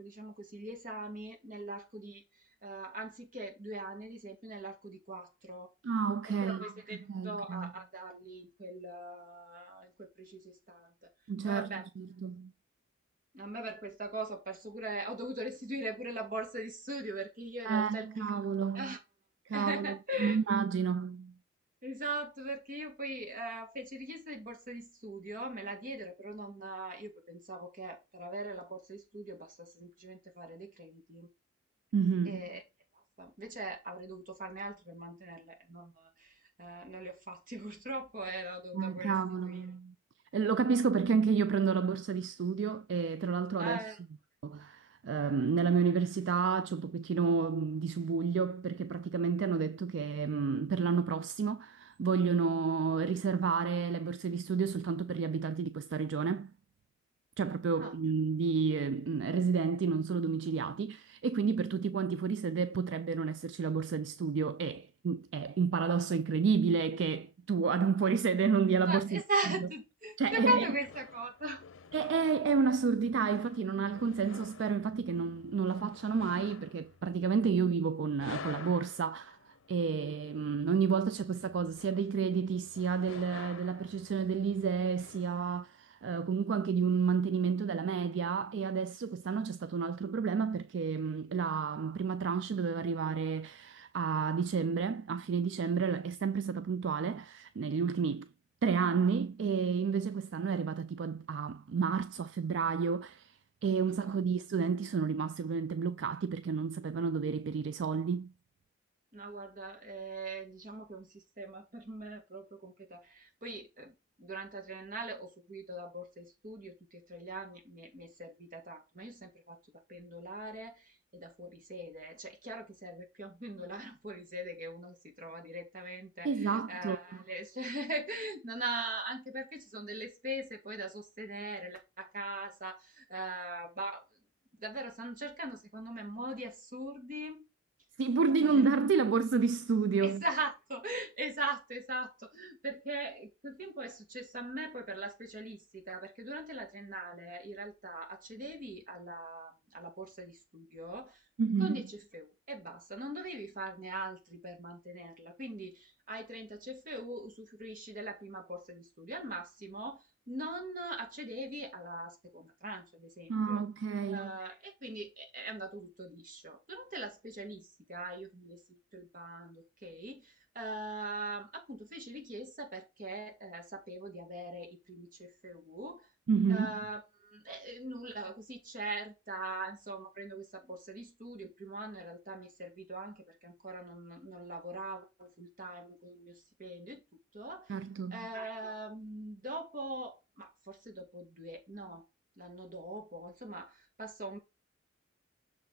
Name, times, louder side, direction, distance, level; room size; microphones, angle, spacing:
voice 1, 0.0-2.2 2.6-5.7 6.2-10.9 11.5-11.9 13.3-18.3 18.7-19.0 19.5-20.4 21.8-31.3 32.3-32.6 33.2-39.1 39.4-39.6 43.6-44.0 57.8-58.0 68.9-71.6 103.9-104.2 109.1-119.6 119.9-134.0 134.6-137.4 138.4-138.7 140.0-151.2 151.6-160.0 160.3-163.6 164.1-168.6 168.9-176.1 176.5-187.0 187.3-187.7 188.1-192.0 192.4-194.4, right 2 dB, 45° right, 2.1 m, -41 dB
voice 2, 5.8-6.6 7.1-7.7 11.3-12.5 17.7-18.9 19.5-21.3 31.9-32.4 38.7-39.9 40.3-43.8 44.4-56.5 57.4-69.2 70.2-70.7 71.9-79.4 79.7-98.3 98.6-108.3 126.2-127.0 138.0-140.2 151.4-151.8 163.3-164.3 176.3-176.7 187.7-188.2, right 5 dB, 65° right, 0.4 m, -31 dB
sound 1, 70.2-85.6, left 5 dB, 85° left, 0.6 m, -51 dB
6.8 x 4.6 x 4.8 m
head